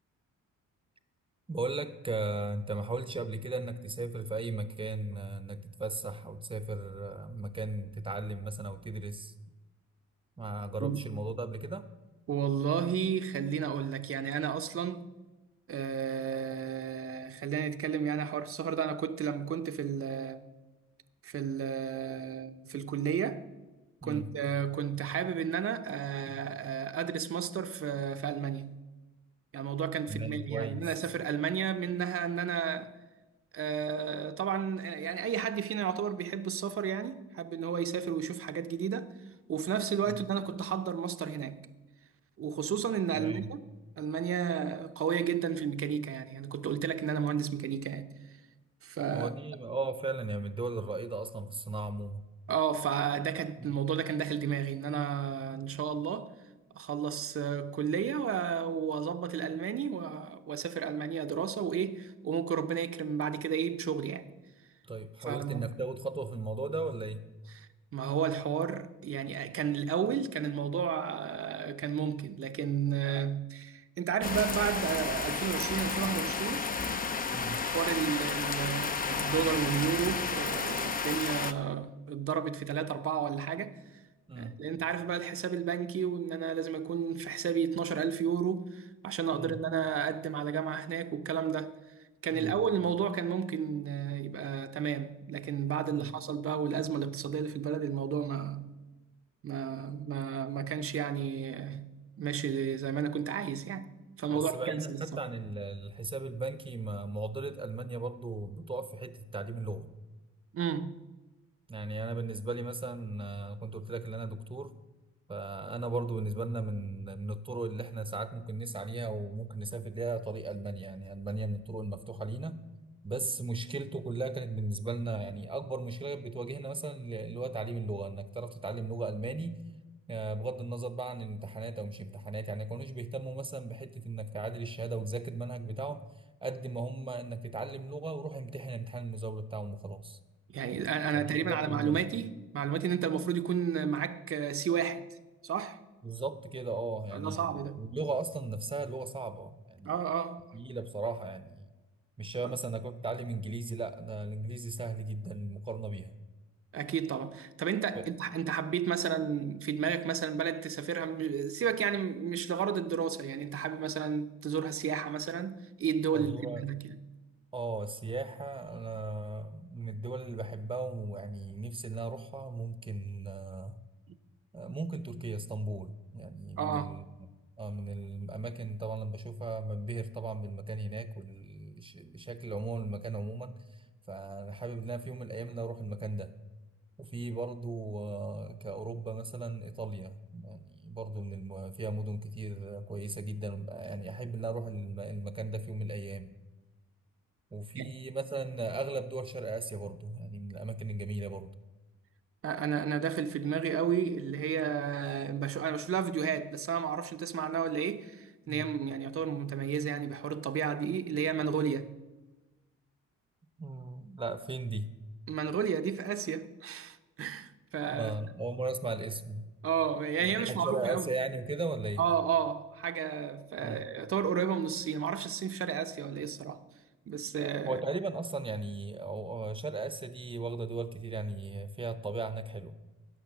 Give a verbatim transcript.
بقول لك آه، انت ما حاولتش قبل كده انك تسافر في اي مكان، آه، انك تتفسح او تسافر آه، مكان تتعلم مثلا او تدرس. ما جربتش الموضوع ده قبل كده؟ والله خليني اقول لك يعني انا اصلا آه خلينا نتكلم يعني حوار السفر ده. انا كنت لما كنت في ال في ال في الكليه كنت امم. آه كنت حابب ان انا آه آه ادرس ماستر في في المانيا. يعني الموضوع كان في المانيا دماغي يعني ان انا كويس. اسافر المانيا، منها ان انا آه طبعا يعني اي حد فينا يعتبر بيحب السفر، يعني حابب ان هو يسافر ويشوف حاجات جديده، وفي نفس الوقت ان انا مم. كنت احضر ماستر هناك. وخصوصا ان المانيا تمام. المانيا قويه جدا في الميكانيكا. يعني انا كنت قلت لك ان انا مهندس ميكانيكا يعني. ف هو دي اه فعلا يعني من الدول الرائدة اصلا في الصناعة عموما. اه فده كان الموضوع ده كان داخل دماغي ان انا ان شاء الله اخلص آه، كليه و- واظبط الالماني و- واسافر المانيا دراسه وايه، وممكن ربنا يكرم بعد كده ايه بشغل يعني. طيب حاولت انك تاخد خطوة في الموضوع ده ولا ايه؟ ما هو الحوار يعني كان الأول كان الموضوع آه، كان ممكن، لكن آه، أنت عارف بقى بعد آه، ألفين وعشرين ألفين وواحد وعشرين مم. حوار ال- ال- الدولار واليورو، آه، الدنيا اتضربت في ثلاثة أربعة ولا حاجة. آه، لأن أنت مم. عارف بقى الحساب البنكي، وإن أنا لازم أكون في حسابي اتناشر ألف يورو عشان أقدر إن مم. أنا أقدم على جامعة هناك والكلام ده. كان الأول مم. الموضوع كان ممكن آه، يبقى تمام، لكن بعد اللي مم. حصل بقى والأزمة الاقتصادية اللي في البلد الموضوع ما ما ما ما كانش يعني ماشي زي ما انا كنت عايز يعني، فالموضوع بس كنسل بعيدا حتى الصراحه. عن ال- الحساب البنكي، ما- معضلة ألمانيا برضو بتقف في حتة تعليم اللغة. امم يعني انا بالنسبه لي مثلا، آه، كنت قلت لك ان انا دكتور. فانا برضو بالنسبه لنا من من الطرق اللي احنا ساعات ممكن نسعى ليها وممكن نسافر ليها طريق المانيا. يعني المانيا من الطرق المفتوحه لينا. بس مشكلته كلها كانت بالنسبه لنا، يعني اكبر مشكله كانت بتواجهنا مثلا اللي هو تعليم اللغه، انك تعرف تتعلم لغه الماني. آه، بغض النظر بقى عن الامتحانات او مش امتحانات، يعني ما كانوش بيهتموا مثلا بحته انك تعادل الشهاده وتذاكر المنهج بتاعهم، قد ما هم انك تتعلم لغه وروح امتحن امتحان المزاوله بتاعهم وخلاص. يعني انا أنا فدي تقريبا كانت على ال- معلوماتي معلوماتي ان انت المفروض يكون معاك سي واحد، صح؟ بالظبط كده، اه ده يعني صعب ده. اللغة أصلا نفسها اللغة صعبة اه يعني. اه تقيلة بصراحة يعني. مش شبه مثلا إنك كنت بتتعلم إنجليزي، لا ده الإنجليزي سهل جدا مقارنة بيها. اكيد طبعا. طب انت انت انت حبيت مثلا في دماغك مثلا بلد تسافرها، م- سيبك يعني مش لغرض الدراسه، يعني انت حابب مثلا تزورها سياحه مثلا، ايه الدول اللي في أزور. دماغك يعني؟ اه سياحة. أنا من الدول اللي بحبها ويعني نفسي إن أنا أروحها، ممكن آه، ممكن تركيا، اسطنبول، يعني من ال... اه آه، من الأماكن طبعا لما بشوفها بنبهر طبعا بالمكان هناك والشكل عموما المكان عموما. فأنا حابب إن أنا في يوم من الأيام إن أنا أروح المكان ده. وفي برضو آه، كأوروبا مثلا إيطاليا، يعني برضو من الم... فيها مدن كتير كويسة جدا. يعني أحب إن أنا أروح الم... المكان ده في يوم من الأيام. وفي مثلا أغلب دول شرق آسيا برضو، يعني من الأماكن الجميلة برضو. انا انا داخل في دماغي قوي اللي هي بشوف انا بشوف لها فيديوهات، بس انا ما اعرفش انت تسمع عنها ولا ايه. ان هي م- يعني يعتبر متميزه يعني بحوار الطبيعه دي، اللي هي منغوليا. مم. لا، فين دي؟ منغوليا دي في اسيا. ف اه، أول مرة أسمع الاسم. اه يعني هي مش في شرق معروفه آسيا قوي. يعني وكده ولا إيه؟ اه اه حاجه ف- مم. يعتبر قريبه من الصين. ما اعرفش الصين في شرق اسيا ولا ايه الصراحه. بس هو اه تقريبا أصلا يعني أو- أو شرق آسيا دي واخدة دول كتير، يعني فيها الطبيعة هناك حلوة.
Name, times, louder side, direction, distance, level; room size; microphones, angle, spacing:
voice 1, 1.5-9.3 10.4-11.9 24.0-24.3 30.1-30.8 40.1-40.2 43.1-43.5 49.1-52.2 64.8-67.2 77.3-77.6 84.3-84.6 89.3-89.6 92.3-92.6 95.9-96.1 104.3-109.9 111.7-114.7 115.3-122.6 123.0-129.7 130.1-136.0 136.4-140.2 141.1-142.0 146.0-149.9 150.5-151.7 152.2-156.1 158.0-158.1 166.1-166.6 167.5-173.8 174.5-177.1 177.6-183.6 184.1-186.3 187.0-196.4 197.5-201.5 208.5-208.7 213.6-214.9 217.9-219.5 220.2-222.0 223.6-223.8 227.6-232.8, right 3 dB, 15° right, 0.8 m, -37 dB
voice 2, 12.3-15.1 15.7-20.4 21.2-23.4 24.0-28.8 29.5-32.9 33.5-39.1 39.5-41.7 42.4-43.6 44.0-48.1 48.8-49.3 52.5-56.3 56.7-64.3 65.3-65.8 67.5-76.7 77.7-83.8 84.4-91.8 92.2-98.7 99.4-103.9 104.2-105.1 110.5-111.0 140.5-145.1 145.4-145.8 147.1-147.9 149.8-150.5 156.7-167.0 174.1-174.2 176.6-177.0 197.8-197.9 202.4-211.9 215.3-218.1 219.6-221.1 222.0-226.6 227.1-227.8, right 8 dB, 45° right, 0.8 m, -32 dB
sound 1, 74.2-81.5, left 5 dB, 30° left, 0.7 m, -32 dB
17.0 x 6.4 x 6.1 m
cardioid pair, 90°, 30 cm